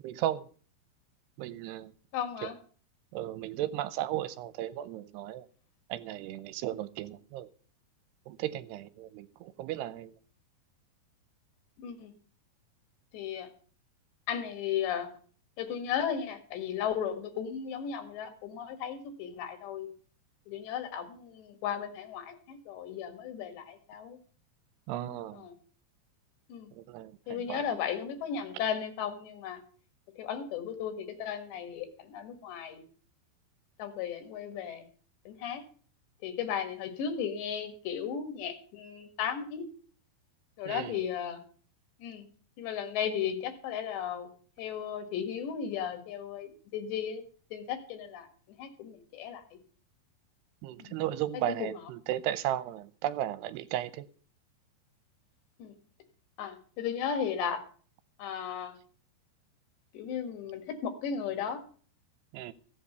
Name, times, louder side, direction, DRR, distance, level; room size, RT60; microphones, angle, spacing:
voice 1, 0.0-0.4 1.4-1.9 2.4-2.5 3.1-5.5 5.9-7.5 8.3-10.2 24.9-25.4 26.7-27.6 40.7-41.0 50.6-54.1 62.3-62.5, right 13 dB, 80° right, 15 dB, 2.7 m, -35 dB
voice 2, 2.1-2.6 11.8-12.1 13.1-13.5 14.3-15.1 15.6-19.9 20.5-24.2 25.3-25.5 26.5-26.7 27.3-29.6 30.2-32.8 33.8-34.9 35.3-35.6 36.2-39.7 40.6-41.4 42.0-42.3 42.6-44.3 44.6-47.2 47.5-49.4 50.8-51.0 51.6-51.7 55.6-55.8 56.4-57.6 58.2-58.8 59.9-61.6, left 8 dB, 80° left, 8 dB, 4.0 m, -35 dB
15.5 x 8.0 x 6.7 m, 0.43 s
omnidirectional pair, 4.9 m